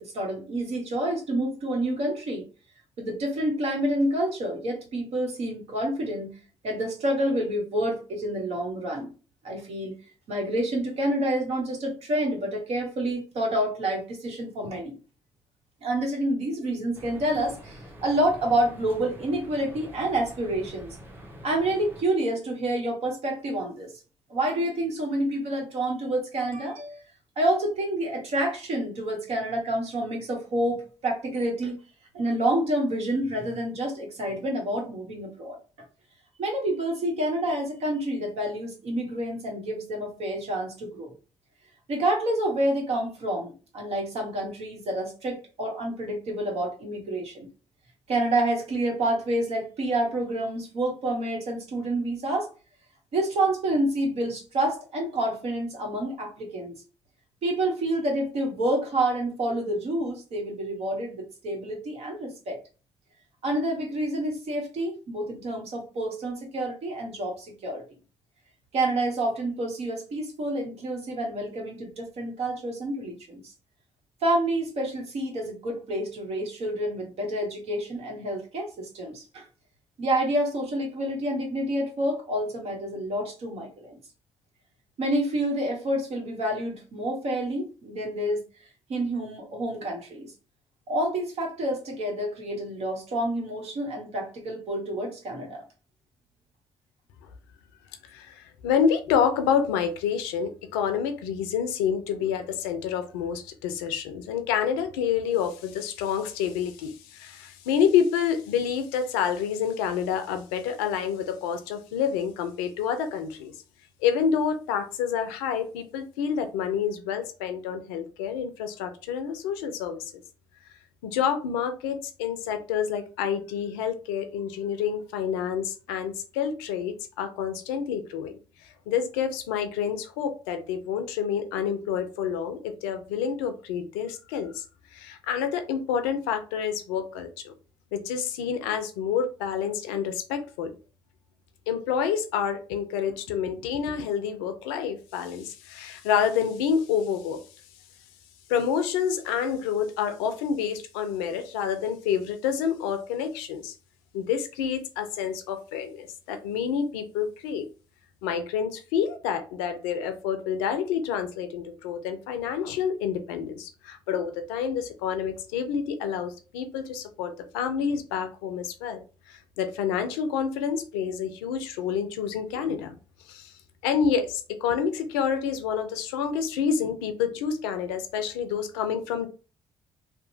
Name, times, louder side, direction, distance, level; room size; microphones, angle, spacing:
voice 1, 0.0-2.4 3.0-6.3 6.6-9.1 9.4-10.0 10.3-15.0 15.8-21.0 21.4-23.9 24.3-27.0 27.4-31.8 32.1-35.6 36.4-41.1 41.9-47.5 48.1-52.5 53.1-56.7 57.4-62.6 63.4-67.8 68.7-73.4 74.2-79.4 80.0-84.0 85.0-88.4 88.9-90.3 90.9-95.6, right 1 dB, 65° right, 1.0 m, -28 dB
sound 1, 16.9-22.0, equal, 20° right, 0.9 m, -46 dB
voice 2, 98.1-113.5 114.0-120.1 121.0-128.3 128.9-134.6 134.9-137.5 137.9-140.7 141.7-147.4 148.5-153.7 154.1-157.7 158.2-173.0 173.3-173.5 173.8-179.3, left 7 dB, 85° left, 0.4 m, -28 dB
2.8 x 2.1 x 2.6 m
hypercardioid pair, 45°, 12 cm